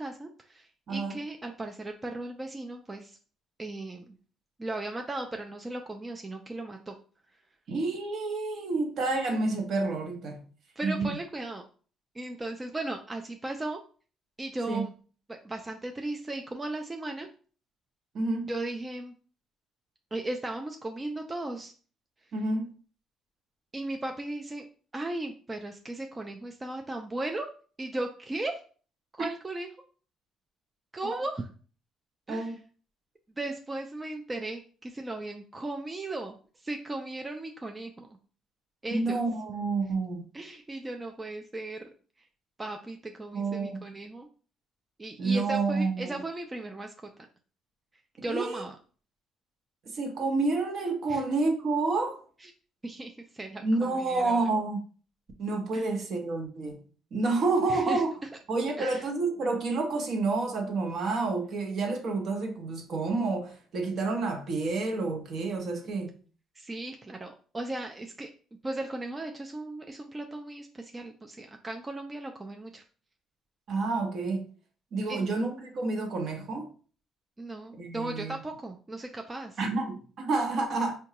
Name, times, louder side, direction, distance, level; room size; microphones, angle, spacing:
voice 1, 0.0-3.2 3.6-4.2 4.6-6.9 10.8-11.6 12.1-13.8 14.4-14.9 15.3-17.3 18.4-19.1 20.1-21.7 23.7-24.7 24.9-27.5 27.8-28.6 29.2-29.7 30.9-31.5 32.3-32.6 33.4-38.1 38.8-39.2 40.3-41.8 42.6-44.3 45.0-46.9 48.2-48.8 51.1-51.2 52.4-52.5 52.8-54.5 55.7-55.9 57.7-58.0 58.8-59.1 66.6-68.3 68.6-72.8 75.1-75.3 77.4-79.6, right 2 dB, 15° right, 0.3 m, -36 dB
voice 2, 7.7-10.4 10.8-11.2 14.7-14.8 18.1-18.5 22.3-22.7 31.1-31.2 32.3-32.6 38.9-40.3 43.3-43.8 45.2-46.2 48.3-48.6 49.9-52.2 53.6-54.8 55.4-56.8 57.1-58.1 58.5-66.1 73.7-74.5 74.9-76.7 77.8-78.3 79.6-81.0, right 3 dB, 55° right, 0.8 m, -29 dB
4.6 x 2.2 x 2.9 m
cardioid pair, 125°, 0 cm